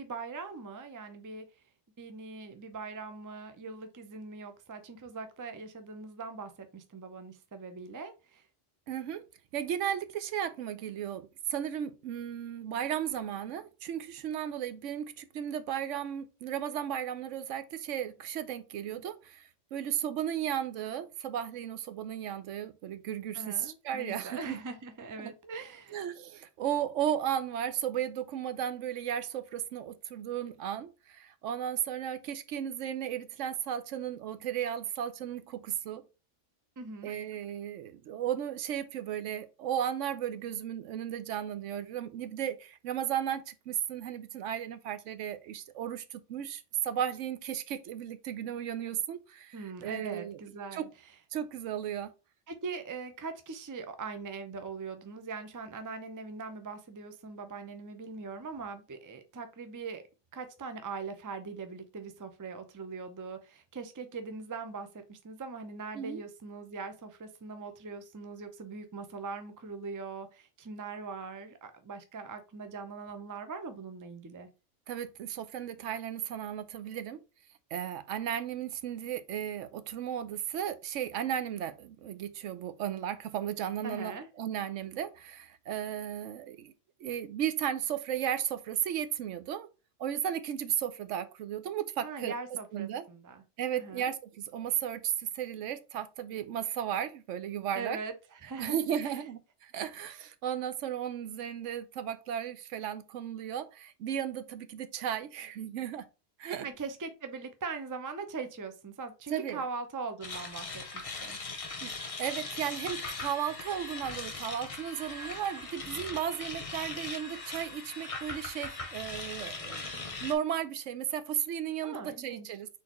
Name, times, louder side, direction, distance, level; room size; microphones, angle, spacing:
voice 1, 0.0-1.4 2.0-8.4 23.3-26.0 36.8-37.3 49.5-51.1 52.5-60.0 60.3-74.5 83.8-84.3 92.0-93.4 93.7-94.1 97.7-99.2 106.6-111.6 121.8-122.5, right 4 dB, 25° right, 0.4 m, -41 dB
voice 2, 8.9-9.2 9.5-24.6 25.2-25.3 25.9-36.0 37.0-49.6 49.8-50.4 50.7-50.9 51.3-52.1 65.9-66.2 74.9-77.2 77.7-86.7 87.0-89.7 90.0-92.3 92.7-93.0 93.6-98.0 98.6-106.1 106.4-106.7 109.3-109.6 111.8-111.9 112.2-122.7, right 9 dB, 75° right, 0.9 m, -35 dB
sound 1, 110.2-120.3, left 3 dB, 35° left, 0.6 m, -40 dB
4.2 x 3.7 x 2.9 m
omnidirectional pair, 1.3 m